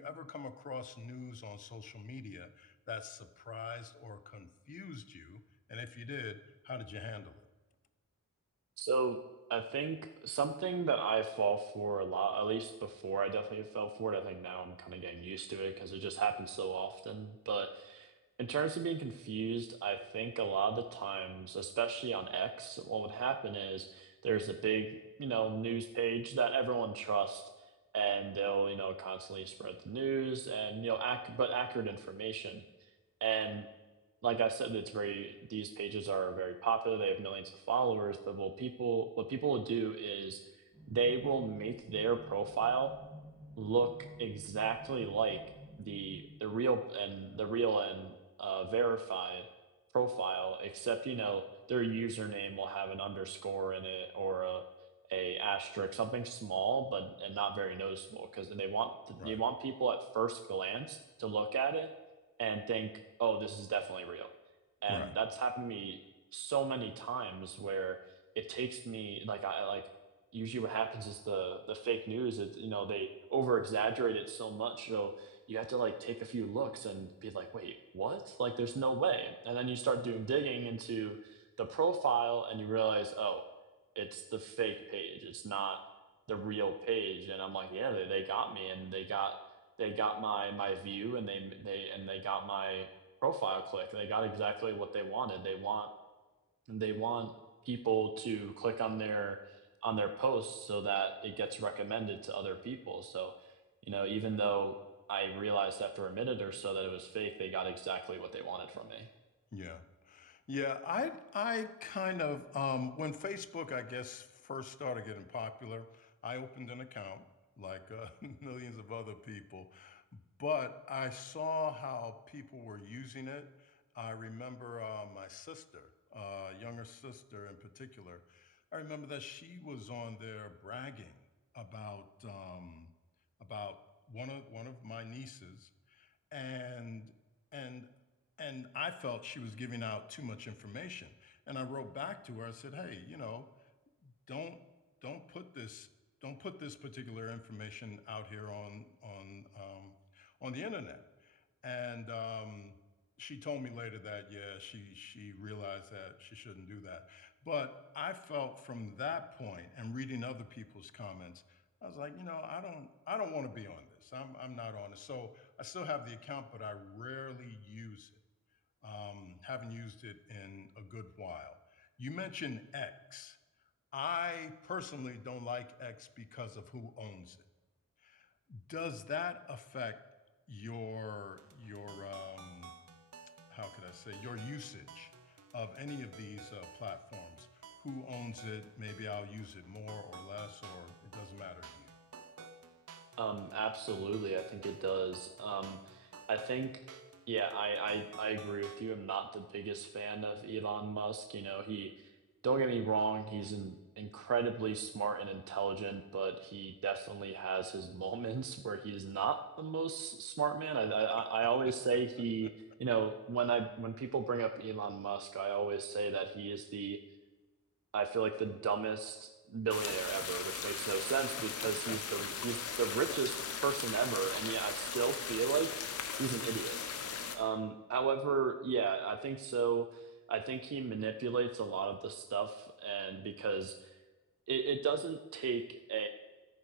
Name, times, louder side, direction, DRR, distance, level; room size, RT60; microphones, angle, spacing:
voice 1, 0.0-5.4 5.7-6.4 6.6-7.4 59.2-59.4 64.9-65.2 109.5-117.2 117.6-131.2 131.5-132.9 133.5-133.8 134.1-135.7 136.0-137.1 137.5-137.9 138.4-143.4 144.0-144.6 145.0-145.9 146.2-152.7 153.2-168.1 168.8-173.4 173.9-177.4 178.0-179.9 180.5-182.7 183.5-187.5 187.8-191.9 221.9-222.0, left 5 dB, 35° left, 12 dB, 0.4 m, -43 dB
voice 2, 8.8-9.2 9.5-10.0 10.2-18.1 18.4-27.5 27.9-32.6 33.2-33.7 34.2-40.5 40.9-42.9 43.6-45.4 45.8-48.1 48.4-49.5 49.9-54.6 55.1-61.9 62.4-62.9 63.2-64.3 64.8-66.0 66.3-68.0 68.4-69.8 70.3-83.5 84.0-85.8 86.3-89.4 89.8-92.9 93.2-95.9 96.7-97.3 97.6-99.4 99.8-103.3 103.9-104.7 105.1-109.1 193.2-196.7 197.3-201.9 202.4-212.5 212.8-217.0 217.9-225.7 226.2-226.8 227.3-233.9 234.5-236.1, right 6 dB, 65° right, 8 dB, 0.4 m, -35 dB
sound 1, 40.7-46.3, equal, 10° left, 2.4 m, -53 dB
sound 2, 181.3-198.9, right 5 dB, 85° right, 0.8 m, -54 dB
sound 3, 219.7-227.4, left 6 dB, 80° left, 0.9 m, -39 dB
13.5 x 9.5 x 3.2 m, 1.2 s
head